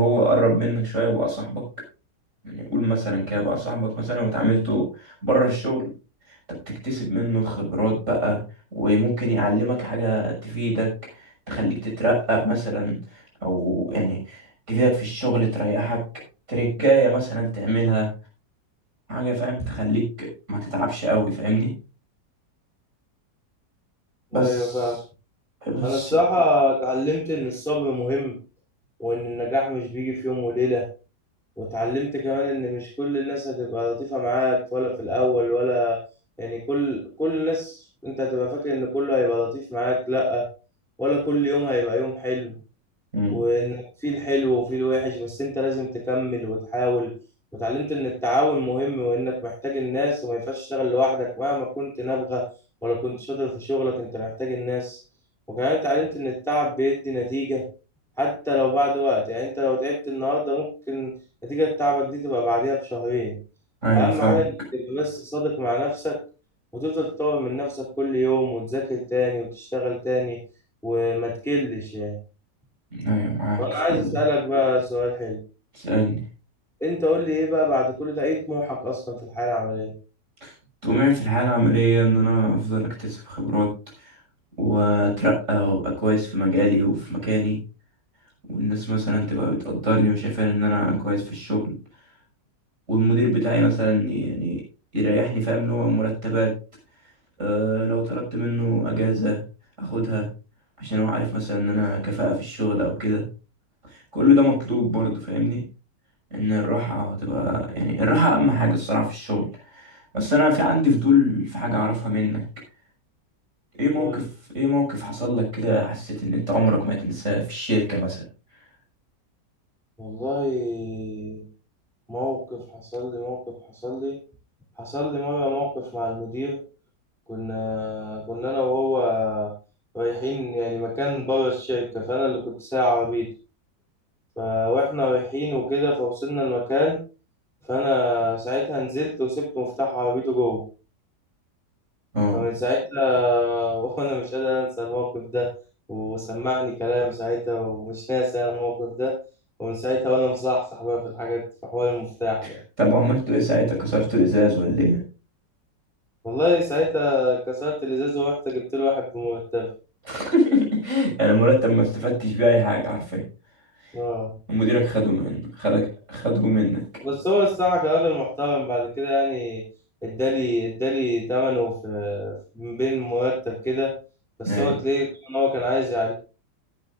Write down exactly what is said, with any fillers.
هو قرب منك شوية وبقى صاحبك، يعني قول مثلا كده بقى صاحبك مثلا واتعاملته بره الشغل، انت بتكتسب منه خبرات بقى، وممكن يعلمك حاجة تفيدك، تخليك تترقى مثلا، أو يعني تفيدك في الشغل، تريحك تريكاية مثلا تعملها، حاجة فاهم تخليك ما تتعبش قوي، فاهمني؟ ايوه بس فاهم. انا بس الصراحه اتعلمت ان الصبر مهم، وان النجاح مش بيجي في يوم وليله. واتعلمت كمان ان مش كل الناس هتبقى لطيفه معاك، ولا في الاول ولا يعني كل كل الناس انت هتبقى فاكر ان كله هيبقى لطيف معاك، لا، ولا كل يوم هيبقى يوم حلو. مم. وانك في الحلو وفي الوحش، بس انت لازم تكمل وتحاول. وتعلمت ان التعاون مهم، وانك محتاج الناس، وما ينفعش تشتغل لوحدك مهما كنت نابغة ولا كنت شاطر في شغلك، انت محتاج الناس. وكمان اتعلمت ان التعب بيدي نتيجة حتى لو بعد وقت. يعني انت لو تعبت النهاردة، ممكن نتيجة تعبك دي تبقى بعديها بشهرين. أيوة اهم حاجة انك فاهمك. تبقى بس صادق مع نفسك، وتفضل تطور من نفسك كل يوم، وتذاكر تاني وتشتغل تاني، وما تكلش يعني. أيوة معاك. وانا عايز اسالك بقى سؤال حلو. اسألني. انت قول لي ايه بقى بعد كل ده، ايه طموحك اصلا في الحياه العمليه؟ طموحي في الحياة العملية إن أنا أفضل أكتسب خبرات وأترقى وأبقى كويس في مجالي وفي مكاني، والناس مثلا تبقى بتقدرني وشايفة إن أنا كويس في الشغل، والمدير بتاعي مثلا يعني يريحني، فاهم اللي هو مرتبات، أه لو طلبت منه أجازة أخدها، عشان هو عارف مثلا إن أنا كفاءة في الشغل أو كده. كل ده مطلوب برضه، فاهمني؟ إن الراحة تبقى، يعني الراحة أهم حاجة الصراحة في الشغل. بس أنا في عندي فضول في حاجة أعرفها منك. إيه قول لي. موقف إيه موقف حصل لك كده حسيت إن أنت عمرك ما تنساه في الشركة مثلا؟ والله موقف حصل لي موقف حصل لي حصل لي مره موقف مع المدير. كنا كنا انا وهو رايحين يعني مكان بره الشركه، فانا اللي كنت سايق عربيتي. ف- واحنا رايحين وكده، فوصلنا المكان. فانا ساعتها نزلت وسبت مفتاح عربيته جوه. اه. فمن ساعتها وأنا مش قادر أنسى الموقف ده. وسمعني كلام ساعتها ومش ناسي أنا الموقف ده. ومن ساعتها وأنا مصحصح بقى في الحاجات، في حوار المفتاح ده. طب عملت إيه ساعتها؟ كسرت الإزاز ولا إيه؟ والله ساعتها كسرت الإزاز ورحت جبت له واحد بمرتب. يعني مرتب ما استفدتش بيه أي حاجة حرفيا. آه. مديرك خده منك خدك خده منك. بس هو الصراحة كان راجل محترم بعد كده يعني. ادالي ادالي تمنه في من بين مرتب كده. بس هو أيوة. تلاقيه إن هو كان عايز يعني.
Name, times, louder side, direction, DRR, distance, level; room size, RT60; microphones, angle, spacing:
voice 1, 0.0-1.7 2.4-5.9 6.7-8.4 8.7-10.9 11.2-13.0 13.4-14.4 14.7-16.0 16.5-18.1 19.1-21.7 24.3-24.9 25.6-26.2 43.1-43.4 63.8-64.4 72.9-74.2 75.7-76.2 80.4-80.5 80.8-83.7 84.0-84.1 84.6-87.6 88.5-91.7 92.9-94.6 94.9-96.5 97.4-99.4 99.8-100.3 100.8-103.3 104.1-105.6 106.3-109.5 109.7-112.5 113.8-114.3 114.5-118.2 142.1-142.4 152.8-155.0 160.1-163.2 164.5-166.8 174.5-174.7, equal, 40° right, -1 dB, 6.6 m, -22 dB
voice 2, 24.3-25.0 25.8-28.4 29.0-30.9 31.6-36.0 36.4-40.5 41.0-42.6 43.3-47.1 47.5-52.4 52.8-55.0 55.5-57.7 58.2-61.1 61.4-63.4 63.9-64.4 64.7-66.2 66.7-70.4 70.8-72.2 73.6-75.4 76.8-79.9 114.0-114.2 120.0-121.5 122.1-123.5 123.8-124.2 124.8-126.6 127.3-129.5 129.9-133.3 134.4-137.0 137.6-140.6 142.3-145.5 145.9-149.2 149.6-152.6 156.2-159.7 163.9-164.3 167.0-169.6 170.0-173.9 174.4-176.1, left 1 dB, ahead, -2 dB, 3.2 m, -25 dB
16.5 x 11.0 x 2.6 m, 0.32 s
omnidirectional pair, 1.9 m